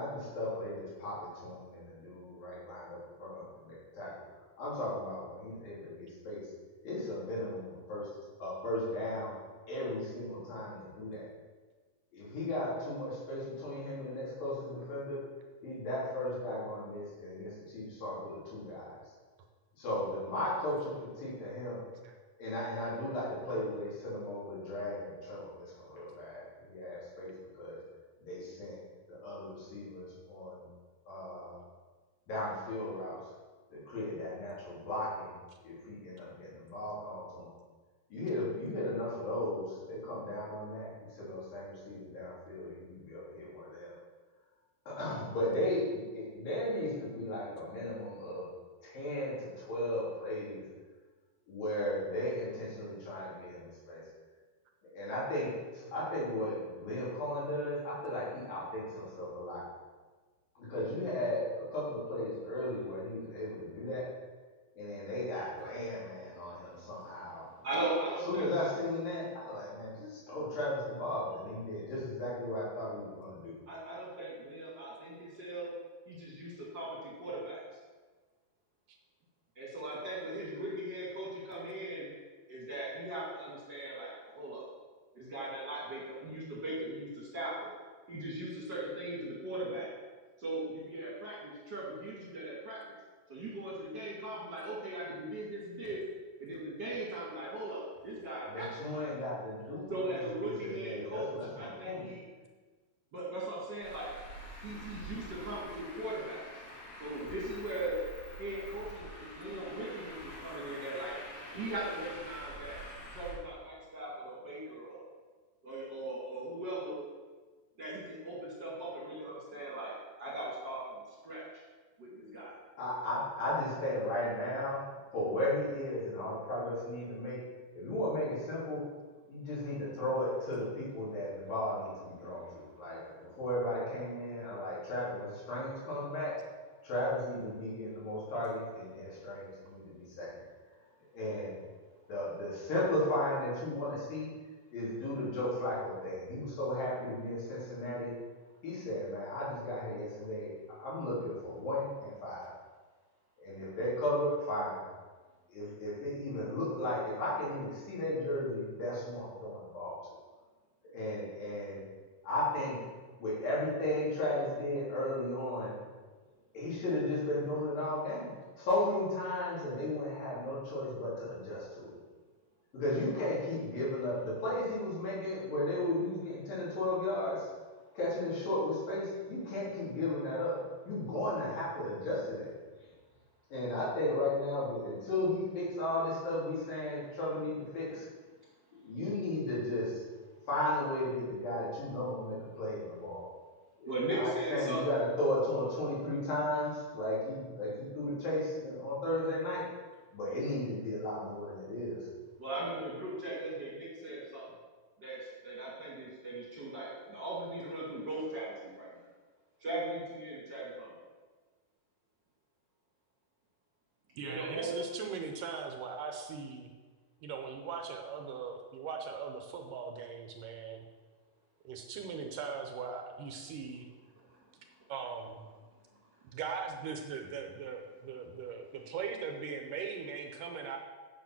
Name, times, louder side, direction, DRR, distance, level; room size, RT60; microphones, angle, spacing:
voice 1, 0.0-4.1 4.6-6.4 6.8-8.1 8.4-9.3 9.7-11.3 12.1-15.2 15.6-19.0 19.8-21.8 22.4-27.8 28.2-28.8 29.1-30.7 31.1-31.6 32.3-33.2 33.7-35.3 35.6-37.5 38.1-40.9 41.2-44.0 44.9-48.5 48.8-50.6 51.5-54.0 54.9-55.5 55.7-59.6 60.6-64.1 64.8-67.4 68.3-73.5 98.5-102.0 122.8-124.8 125.1-127.4 127.7-128.8 129.3-136.3 136.8-140.3 141.1-141.5 142.1-144.3 144.7-148.1 148.6-150.5 150.8-152.5 153.4-154.8 155.5-159.9 160.8-161.8 162.2-162.8 163.2-165.7 166.5-171.9 172.7-177.5 177.9-180.5 180.9-182.5 183.5-188.1 188.8-190.0 190.5-193.3 193.8-199.6 200.1-202.0, left 1 dB, 75° left, -7 dB, 5.0 m, -35 dB
voice 2, 66.6-67.0 67.6-68.7 73.7-75.7 76.1-77.6 79.6-82.1 82.5-84.6 85.1-87.7 88.1-89.9 90.4-92.8 93.3-96.0 96.4-99.2 99.9-102.3 103.1-104.1 104.6-106.4 107.0-107.9 108.4-111.1 111.5-112.8 113.1-115.0 115.6-117.0 117.8-121.4 122.0-122.6 132.8-133.0 173.0-173.1 193.9-194.9 202.4-204.5 205.0-208.9 209.6-211.0 214.2-214.8, right 1 dB, 35° right, -5 dB, 2.3 m, -39 dB
Traffic noise roadway noise, 103.8-113.3, equal, 90° left, 4.4 m, -47 dB
voice 3, 214.2-216.7 217.2-220.9 221.6-223.9 224.9-225.4 226.2-230.8, right 6 dB, 75° right, 4 dB, 2.3 m, -40 dB
9.3 x 7.0 x 6.0 m, 1.3 s
omnidirectional pair, 4.1 m